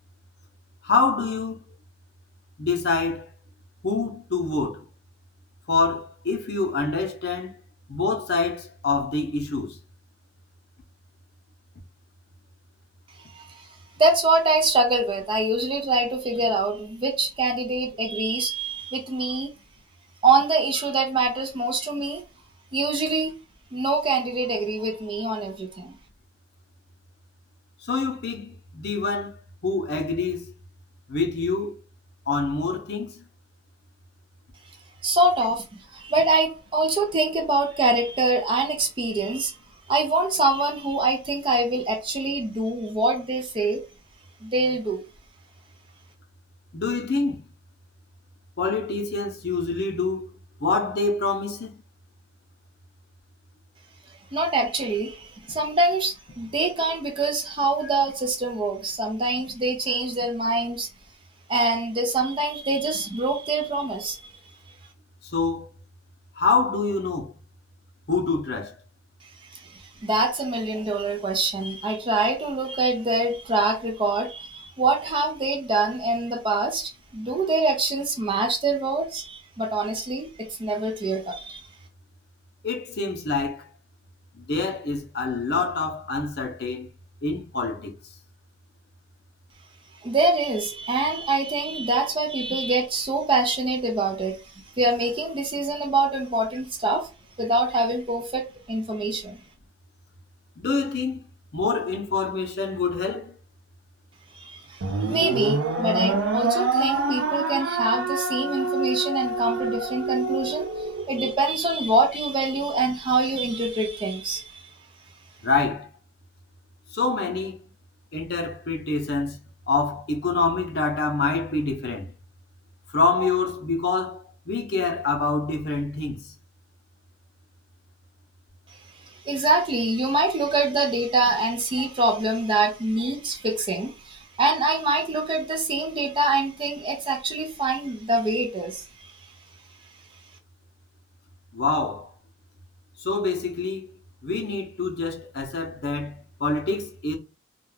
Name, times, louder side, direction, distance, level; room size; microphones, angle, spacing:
voice 1, 0.8-1.6 2.6-3.3 3.8-4.8 5.7-7.6 7.9-9.8 27.8-29.4 29.6-30.5 31.1-31.8 32.3-33.2 46.7-47.4 48.6-50.3 50.6-51.7 65.2-65.7 66.4-67.3 68.1-68.7 82.6-83.7 84.4-86.9 87.2-87.9 100.6-101.2 101.5-103.4 115.4-115.9 116.9-117.6 118.1-119.4 119.7-122.1 122.9-126.3 141.5-142.1 143.0-143.9 144.2-147.2, left 4 dB, 55° left, 0.6 m, -26 dB
voice 2, 13.3-13.7 14.0-19.5 20.2-22.2 22.7-23.3 23.7-26.0 35.0-35.6 35.9-39.6 39.9-43.8 44.4-45.0 54.3-60.9 61.5-64.3 69.5-81.6 90.0-97.1 97.4-99.4 104.3-114.7 129.0-139.2, right 2 dB, 25° right, 0.5 m, -24 dB
sound 1, 104.8-111.3, right 3 dB, 85° right, 0.5 m, -26 dB
2.3 x 2.2 x 3.2 m
head